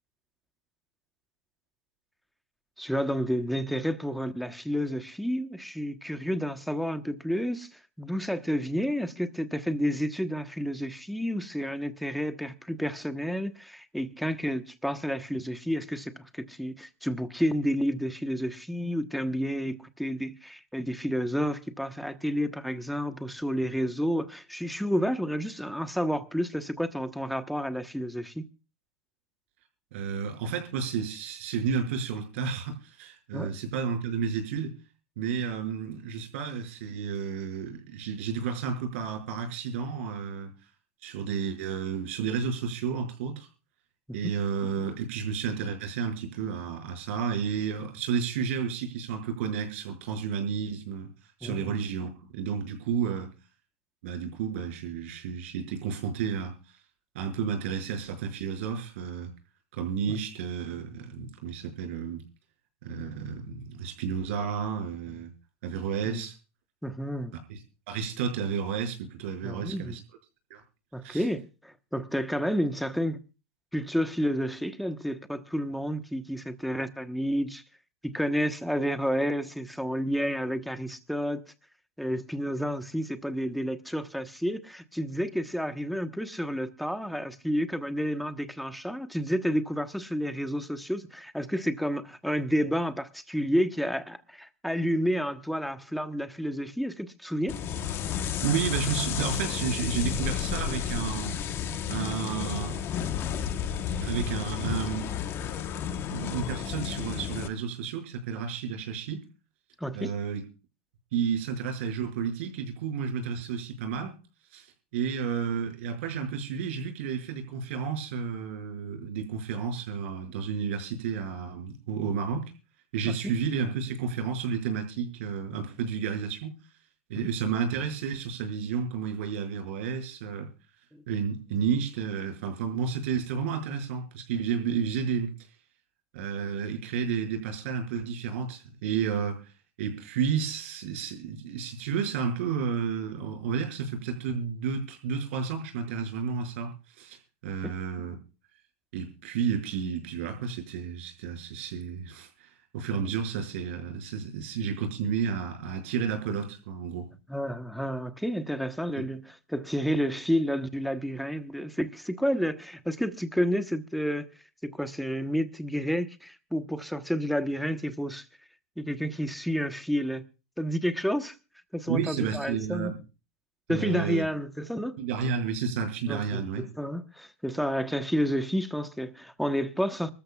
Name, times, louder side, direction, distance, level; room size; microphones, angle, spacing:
voice 1, 2.8-28.5 33.3-33.5 44.1-44.3 51.4-51.7 60.1-60.2 65.1-65.2 66.0-66.3 66.8-67.4 69.4-70.0 70.9-73.2 73.7-77.6 78.0-81.4 82.0-97.6 109.8-110.1 123.0-123.2 127.1-127.3 130.9-131.0 147.6-147.7 157.3-164.3 164.6-168.3 168.8-170.2 170.6-171.4 171.7-172.9 173.7-175.0 176.1-180.1, equal, ahead, 1.1 m, -30 dB
voice 2, 29.9-34.8 35.2-40.5 41.0-43.5 44.1-51.1 51.4-53.3 54.0-56.6 57.1-59.3 59.7-62.2 62.8-65.3 65.6-66.3 67.5-67.6 67.9-70.0 70.5-70.6 71.0-71.3 98.4-101.4 101.9-102.8 104.0-105.1 106.1-109.2 109.9-110.4 111.1-114.2 114.5-122.5 122.9-126.6 127.1-130.5 131.1-135.3 136.1-139.5 139.8-148.1 148.9-157.1 159.0-159.1 171.9-173.0 173.7-174.2 175.0-176.6, right 6 dB, 70° right, 5.8 m, -31 dB
sound 1, 97.5-107.5, left 9 dB, 35° left, 1.2 m, -32 dB
25.5 x 13.5 x 2.4 m
supercardioid pair, 135°, 7 cm